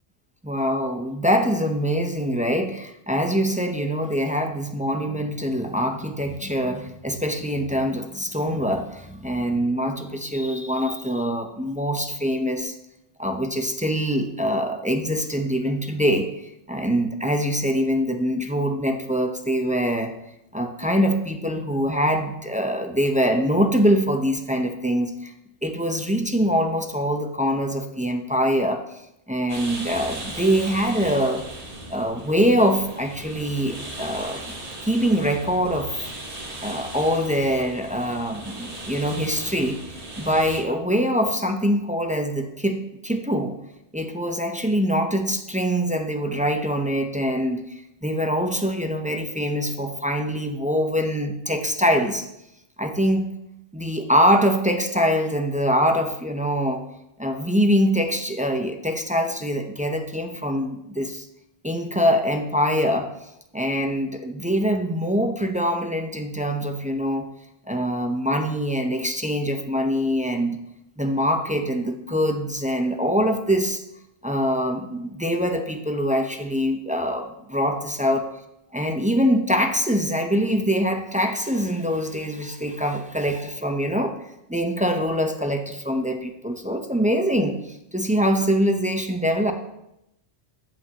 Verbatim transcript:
Wow, that is amazing, right? As you said, you know, they have this monumental architecture, especially in terms of the stonework. And Machu Picchu is one of the most famous, uh, which is still uh, existent even today. And as you said, even the road networks, they were uh, kind of people who had, uh, they were notable for these kind of things. It was reaching almost all the corners of the empire, and uh, they had a, a way of actually uh, keeping record of uh, all their um, you know history by a way of something called as the kip, kipu. It was actually knotted strings, and they would write on it, and they were also you know very famous for finely woven textiles. I think the art of textiles and the art of you know uh, weaving text, uh, textiles together came from this Inca Empire, and they were more predominant in terms of you know uh, money and exchange of money and the market and the goods and all of this. Uh, they were the people who actually uh, brought this out, and even taxes. I believe they had taxes in those days, which they co- collected from you know the Inca rulers collected from their people. So it's amazing to see how civilization developed.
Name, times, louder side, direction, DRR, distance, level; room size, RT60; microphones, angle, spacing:
voice 1, 0.4-12.7 13.2-16.3 16.7-20.1 20.5-25.3 25.6-28.8 29.3-31.4 31.9-36.0 36.6-39.8 40.3-43.5 43.9-47.6 48.0-52.3 52.8-53.3 53.7-56.8 57.2-61.3 61.6-63.1 63.5-67.3 67.7-70.6 71.0-73.8 74.2-78.2 78.7-84.2 84.5-89.5, equal, 10° right, 5 dB, 0.4 m, -24 dB
sound 1, 29.5-40.6, right 2 dB, 35° right, 1.6 m, -37 dB
13.5 x 7.7 x 2.9 m, 0.84 s
omnidirectional pair, 1.2 m